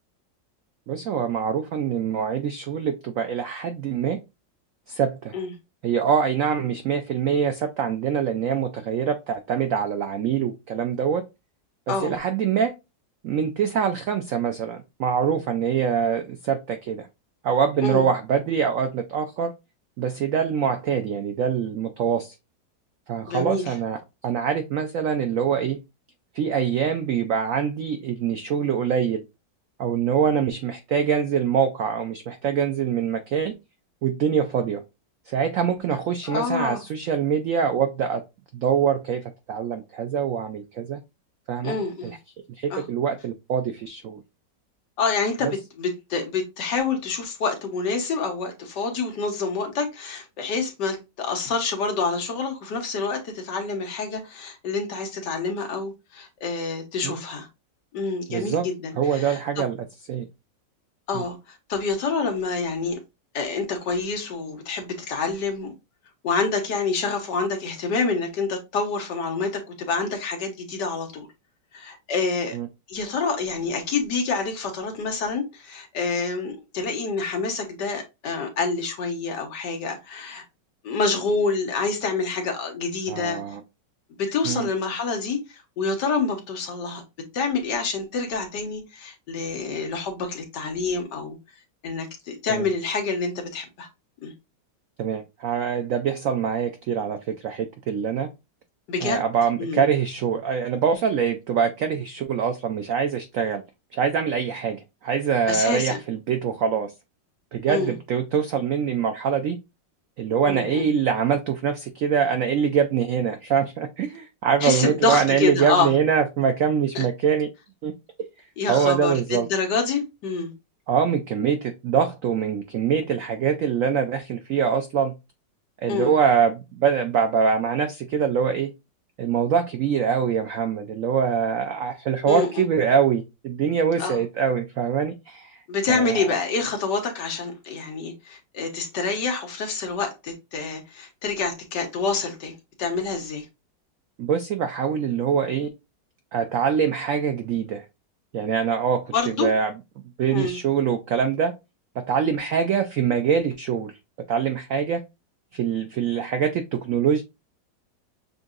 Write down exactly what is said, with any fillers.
بُصّي، هو معروف إن مواعيد الشغل بتبقى إلى حدٍ ما ثابتة، إمم. هي آه أي نعم مش مِيّة في المِيّة ثابتة عندنا لإن هي متغيّرة بتعتمد على العميل والكلام دوّة، بس إلى آه. حدٍ ما من تسعة لخمسة مثلًا، معروفة إن هي ثابتة كده، أوقات إمم. بنروّح بدري، أوقات متأخّر، بس ده المُعتاد يعني ده المتوسط، فخلاص جميل. أنا أنا عارف مثلًا اللي هو إيه، في أيام بيبقى عندي إن الشغل قليل، أو إن هو أنا مش محتاج أنزل موقع أو مش محتاج أنزل من مكاني والدنيا فاضية، ساعتها ممكن أخُش مثلًا على آه. السوشيال ميديا وأبدأ أتدوّر كيف تتعلّم كذا وأعمل كذا، فاهمة؟ إمم، إمم. الح الحتّة آه. الوقت الفاضي في الشغل. آه، يعني أنت بس. بت بت بتحاول تشوف وقت مناسب أو وقت فاضي وتنظّم وقتك، بحيث ما تأثّرش برضه على شغلك، وفي نفس الوقت تتعلّم الحاجة اللي أنت عايز تتعلّمها أو آآ إمم. تشوفها. إمم، جميل بالضبط، جدًا. هو ده الحاجة طب الأساسية. إمم. آه، طب يا ترى لمّا يعني أ أنت كويس وبتحب تتعلّم وعندك يعني شغف وعندك اهتمام إنك أنت تطوّر في معلوماتك وتبقى عندك حاجات جديدة على طول. آآ، إمم. يا ترى يعني أكيد بييجي عليك فترات مثلًا آمم، تلاقي إن حماسك ده آآ، قَل شوية أو حاجة، مشغول، عايز تعمل حاجة جديدة، آه. بتوصل إمم. للمرحلة دي؟ ويا ترى أمّا بتوصل لها بتعمل إيه عشان ترجع تاني ل لحُبّك للتعليم أو إنك ت تعمل تمام. الحاجة اللي أنت بتحبها؟ إمم. تمام، ه ده بيحصل معايا كتير على فكرة، حتّة اللي أنا آآ، بجد؟ أبقى م إمم. كاره الشغل، أ أنا باوصل لبابقى كاره الشغل أصلًا، مش عايز أشتغل، مش عايز أعمل أي حاجة، عايز أريّح أساسًا! في البيت وخلاص، بجد إمم. بت توصل منّي المرحلة دي، اللي هو أنا إمم، إمم. إيه اللي عملته في نفسي كده، أنا إيه اللي جابني هنا، فاهمة؟ عارفة تحس الفكرة اللي هو بضغط أنا إيه اللي كده، آه. جابني هنا في مكان مش مكاني؟ يا هو ده خبر! بالضبط. للدرجة دي! إمم. آه، من كمية الضغط ومن كمية الحاجات اللي أنا داخل فيها أصلًا، اللي إمم. هو ب ب بابقى مع نفسي كده اللي هو إيه، الموضوع كبير أوي يا محمد، اللي هو ع في الحوار إمم، إمم. كبر أوي، الدنيا آه. وسعت أوي، فاهماني؟ ف بتعمل إيه بقى؟ إيه خطواتك عشان يعني آآ تستريّح وفي نفس الوقت ت ترجع تك تواصل تاني، بتعملها إزاي؟ بُصّي، باحاول اللي هو إيه، أتعلّم حاجة جديدة، يعني أنا آه، كنت ب برضه؟ بين إمم. الشغل والكلام ده، باتعلّم حاجة في مجال الشغل، باتعلّم حاجة في ال في الحاجات التكنولوجيا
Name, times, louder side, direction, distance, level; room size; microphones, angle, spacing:
voice 1, 0.9-4.2 4.9-5.3 5.8-11.2 11.9-12.7 13.2-17.1 17.4-19.5 20.0-22.4 23.1-25.8 26.3-29.2 29.8-33.5 34.0-34.8 35.3-38.2 38.5-41.0 41.5-41.8 42.0-42.1 42.6-44.2 45.4-45.5 57.0-57.2 58.3-58.7 59.0-59.8 60.1-60.3 61.1-61.2 72.5-72.7 83.1-83.6 84.4-84.7 92.5-92.7 95.0-98.3 99.0-103.6 103.9-106.9 107.5-109.6 110.2-117.5 117.8-117.9 118.7-119.5 120.9-125.1 125.8-128.7 129.2-135.6 135.9-136.4 144.2-145.7 146.3-147.8 148.3-149.7 150.2-151.5 152.0-154.0 154.3-155.0 155.5-157.2, right 7 dB, 80° right, 0.7 m, -24 dB
voice 2, 23.3-23.7 36.2-36.8 41.6-42.1 42.7-42.9 45.0-57.5 57.9-59.6 61.1-63.0 63.3-65.7 66.2-71.3 71.7-72.6 72.9-80.4 80.8-83.4 84.2-87.0 87.3-91.4 91.8-93.9 94.2-94.3 98.9-99.2 99.6-99.8 105.5-106.0 107.7-107.9 110.5-110.9 114.6-115.9 116.9-117.1 118.6-120.5 125.9-126.1 132.2-132.6 134.0-134.2 135.7-143.5 149.1-149.5 150.3-150.6, left 4 dB, 70° left, 1.6 m, -27 dB
6.6 x 2.6 x 2.4 m
omnidirectional pair, 2.0 m